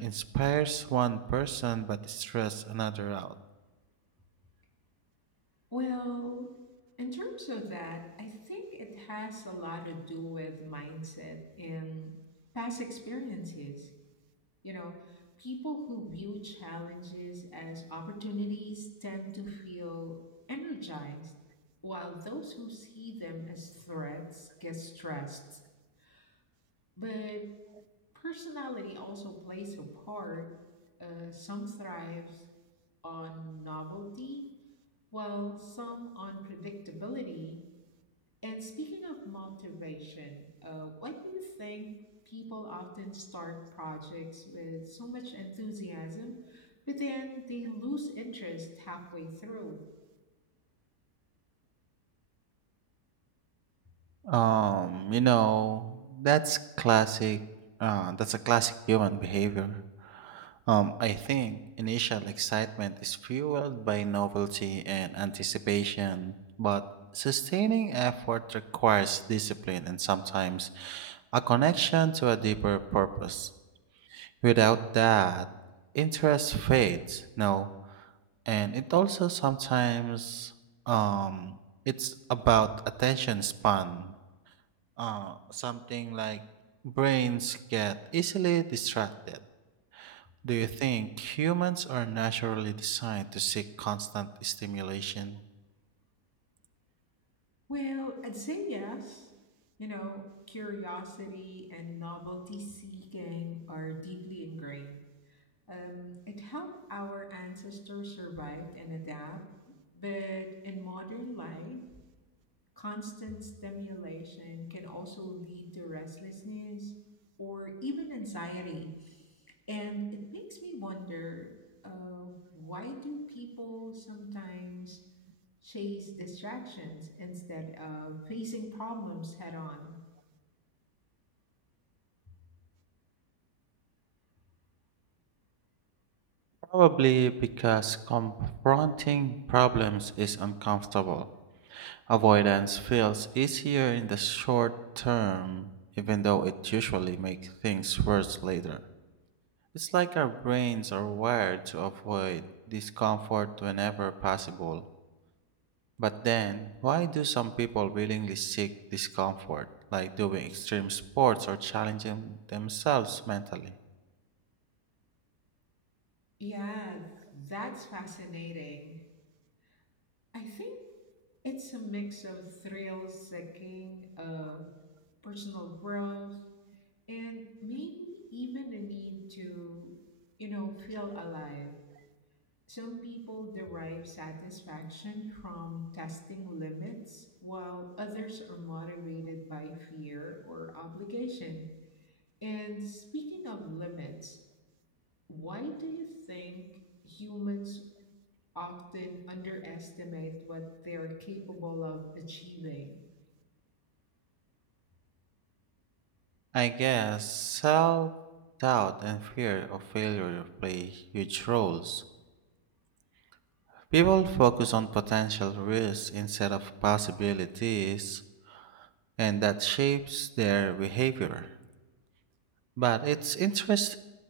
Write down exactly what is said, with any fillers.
Inspires one person but stress another out. Well, in terms of that, I think it has a lot to do with mindset and past experiences. You know, people who view challenges as opportunities tend to feel energized, while those who see them as threats get stressed. But personality also plays a part. Uh, some thrive on novelty, while some on predictability. And speaking of motivation, uh, why do you think people often start projects with so much enthusiasm, but then they lose interest halfway through? Um, you know, that's classic. Uh, that's a classic human behavior. Um, I think initial excitement is fueled by novelty and anticipation, but sustaining effort requires discipline and sometimes a connection to a deeper purpose. Without that, interest fades. No, and it also sometimes um, it's about attention span. Uh, something like brains get easily distracted. Do you think humans are naturally designed to seek constant stimulation? Well, I'd say yes. You know, curiosity and novelty seeking are deeply ingrained. Um, it helped our ancestors survive and adapt, but in modern life, constant stimulation can also lead to restlessness or even anxiety. And it makes me wonder, uh, why do people sometimes chase distractions instead of facing problems head on? Probably because confronting problems is uncomfortable. Avoidance feels easier in the short term, even though it usually makes things worse later. It's like our brains are wired to avoid discomfort whenever possible. But then, why do some people willingly seek discomfort, like doing extreme sports or challenging themselves mentally? Yeah, that's fascinating. I think it's a mix of thrill seeking, uh, personal growth, and maybe even a need to, you know, feel alive. Some people derive satisfaction from testing limits, while others are motivated by fear or obligation. And speaking of limits, why do you think humans often underestimate what they're capable of achieving? I guess self doubt and fear of failure play huge roles. People focus on potential risks instead of possibilities, and that shapes their behavior. But it's interest.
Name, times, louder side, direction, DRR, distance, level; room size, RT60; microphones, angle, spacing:
voice 1, 0.0-3.3 54.2-57.4 57.8-66.3 66.6-66.8 67.1-73.5 74.1-75.5 75.9-78.1 78.5-80.5 80.9-81.6 81.9-82.7 83.0-84.1 85.0-86.4 86.8-89.4 89.9-95.4 136.7-141.2 141.7-145.7 146.0-148.8 149.7-152.4 152.7-154.8 156.0-159.6 159.9-163.7 206.5-208.1 208.6-212.0 213.9-218.2 218.5-218.9 219.2-221.5 222.8-224.0, right 10 dB, 85° right, 15 dB, 1.3 m, -29 dB
voice 2, 5.7-6.5 7.0-12.1 12.5-13.9 14.6-20.2 20.5-21.3 21.8-25.6 26.0-26.3 27.0-27.5 28.1-30.5 31.0-32.4 33.0-34.4 35.1-37.6 38.4-41.9 42.3-49.8 97.7-99.3 99.8-105.0 105.3-105.4 105.7-109.4 109.9-111.8 112.8-116.9 117.4-119.3 119.7-121.5 121.8-125.0 125.6-130.0 166.4-167.0 167.3-169.0 170.3-170.8 171.4-174.7 175.2-176.4 177.1-180.0 180.4-181.7 182.7-191.6 192.4-194.4 195.3-196.7 197.0-197.8 198.5-203.0, equal, 15° left, 3 dB, 2.1 m, -40 dB
16.0 x 8.1 x 9.6 m, 1.2 s
omnidirectional pair, 1.8 m